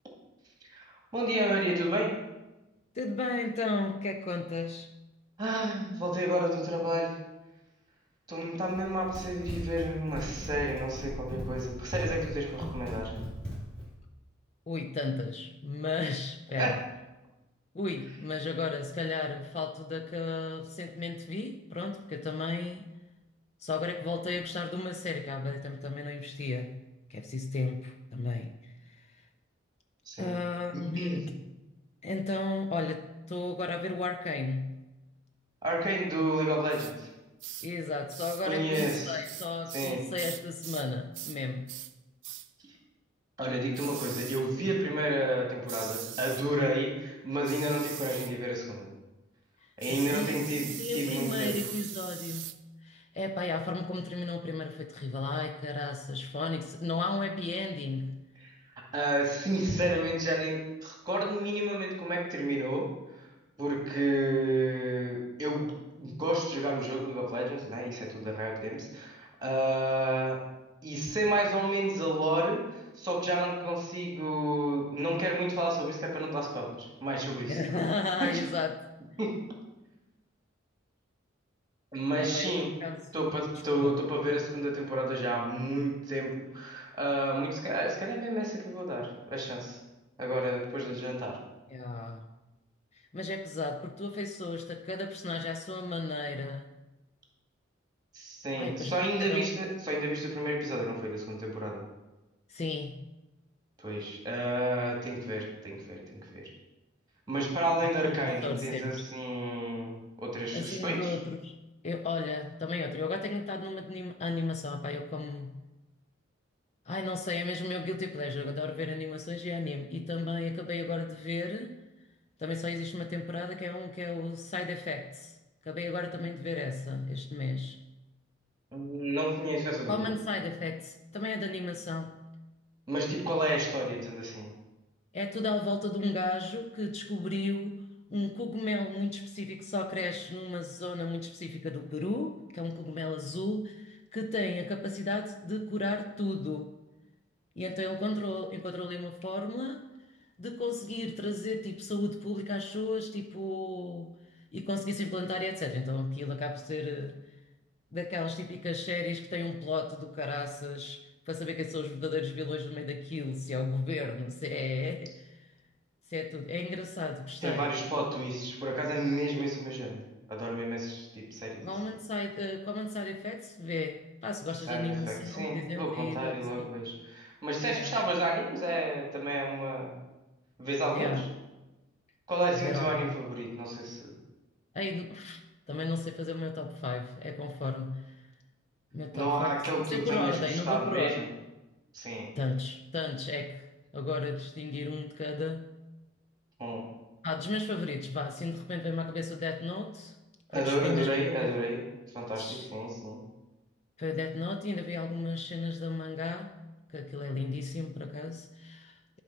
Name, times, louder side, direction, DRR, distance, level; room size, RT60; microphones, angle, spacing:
voice 1, 0.7-2.1 5.4-7.1 8.3-13.2 16.6-16.8 30.1-30.3 31.0-31.2 35.6-37.1 38.4-39.2 39.7-40.0 43.4-48.9 49.8-51.5 58.4-58.5 58.9-62.9 63.2-63.3 63.6-65.7 66.0-70.4 70.8-77.6 78.2-78.4 79.2-79.3 81.9-82.7 83.1-89.8 90.2-91.3 98.1-101.8 103.8-106.5 107.3-111.2 128.7-130.0 132.9-134.5 167.4-170.0 170.3-171.7 174.7-179.9 180.6-181.3 182.3-184.1 189.1-191.3 191.9-192.3 196.6-196.8 200.5-201.8 202.1-203.2, right 1 dB, 20° right, -1 dB, 2.0 m, -31 dB
voice 2, 2.9-4.9 14.7-16.8 17.7-22.9 23.6-26.7 27.1-29.2 30.2-31.3 32.0-34.8 37.6-41.7 49.9-58.2 59.8-60.0 77.5-78.8 82.2-83.4 83.8-83.9 91.7-92.3 93.1-96.7 98.6-99.6 102.5-103.1 107.8-109.1 110.5-111.6 111.8-115.6 116.9-121.7 122.4-125.4 125.7-127.8 129.9-132.2 135.1-137.8 138.1-146.7 147.6-149.8 150.4-154.1 154.5-157.2 157.9-161.0 161.3-165.4 166.1-167.7 171.6-176.7 177.7-178.0 180.9-181.3 182.5-183.0 184.7-185.4 185.7-188.2 188.9-189.6 189.9-191.2 192.4-193.7 193.9-195.7 197.2-200.1 200.5-201.1 201.4-201.5 202.4-202.7 204.0-206.6 206.9-209.2, left 3 dB, 35° left, 5 dB, 0.5 m, -34 dB
Run, 8.7-13.9, equal, 5° left, 1.9 m, -38 dB
sound 1, 36.7-36.9 37.4-37.7 38.1-38.5 38.7-40.9 41.1-41.4 41.7-41.9 42.2-42.5 43.7-44.5 45.7-46.5 47.4-48.3 49.8-52.6, right 15 dB, 65° right, 0.4 m, -41 dB
11.5 x 4.0 x 5.9 m, 1.0 s
head